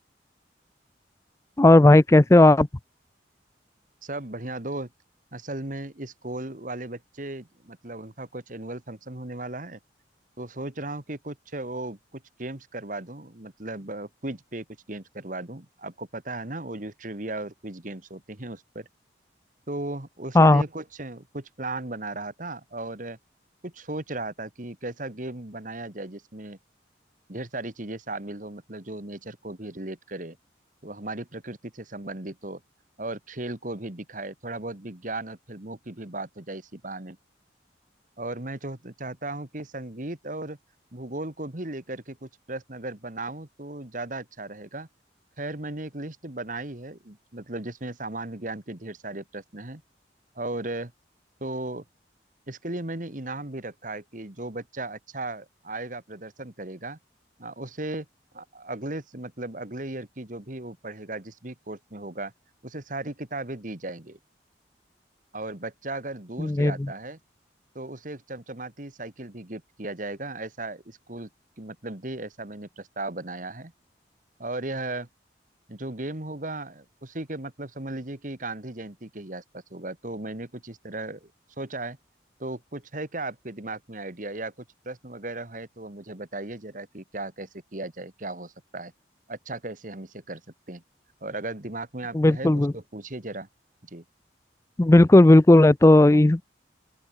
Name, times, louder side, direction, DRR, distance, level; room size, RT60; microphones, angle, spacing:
voice 1, 1.6-2.7 20.3-20.6 66.4-66.9 92.1-92.7 94.8-96.4, left 2 dB, 15° left, 0.4 m, -15 dB
voice 2, 4.0-4.9 5.3-9.8 10.4-18.9 19.7-23.2 23.6-26.6 27.3-30.4 30.8-32.6 33.0-37.2 38.2-40.6 40.9-44.9 45.4-49.8 50.4-50.9 51.4-51.8 52.5-57.0 57.4-58.1 58.3-62.3 62.6-64.2 65.3-67.2 67.8-71.3 71.6-73.7 74.4-75.1 75.7-81.3 81.6-82.0 82.4-84.5 84.8-88.9 89.3-90.4 90.7-90.8 91.2-93.5 93.8-94.0, right 2 dB, 45° right, 2.0 m, -36 dB
open air
head